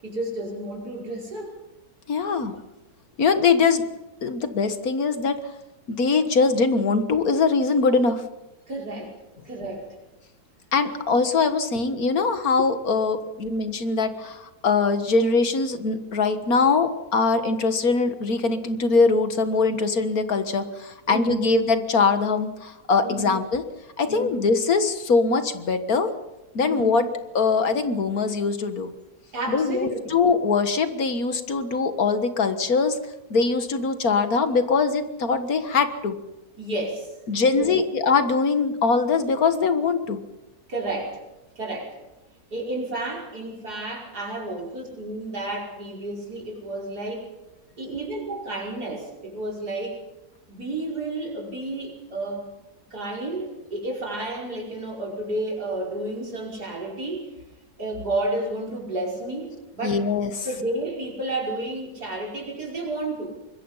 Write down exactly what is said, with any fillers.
He just doesn't want to dress up. Yeah. You know, they just, the best thing is that they just didn't want to is a reason good enough. Correct, correct. And also, I was saying, you know, how uh, you mentioned that uh, generations n- right now are interested in reconnecting to their roots, are more interested in their culture. And you gave that Char Dham uh, example. I think this is so much better than what uh, I think boomers used to do. They used to Absolutely. worship, they used to do all the cultures, they used to do Char Dham because they thought they had to. Yes. Gen Z are doing all this because they want to. Correct, correct. I- In fact, in fact, I have also seen that previously it was like, e- even for kindness, it was like, we will be uh, kind if I am like, you know, uh, today uh, doing some charity, uh, God is going to bless me. But Yes. today people are doing charity because they want to.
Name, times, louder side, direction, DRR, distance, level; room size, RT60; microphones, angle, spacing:
voice 1, 0.0-1.6 8.7-9.1 9.5-9.9 21.1-21.5 23.0-23.3 24.1-24.3 26.6-27.0 29.3-30.2 36.6-37.1 37.5-37.8 40.7-41.2 41.6-42.0 42.5-47.3 47.8-50.0 50.5-52.5 52.9-57.2 57.8-60.0 60.4-63.4, right 2 dB, 90° right, -2 dB, 5.8 m, -31 dB
voice 2, 2.1-2.6 3.2-3.8 4.2-5.3 5.9-8.2 10.7-23.6 24.0-26.1 26.5-27.1 27.4-28.9 29.5-33.0 33.3-36.2 37.3-40.2 59.8-60.5, left 4 dB, 70° left, 9 dB, 2.0 m, -22 dB
25.0 x 22.0 x 5.7 m, 1.0 s
omnidirectional pair, 1.6 m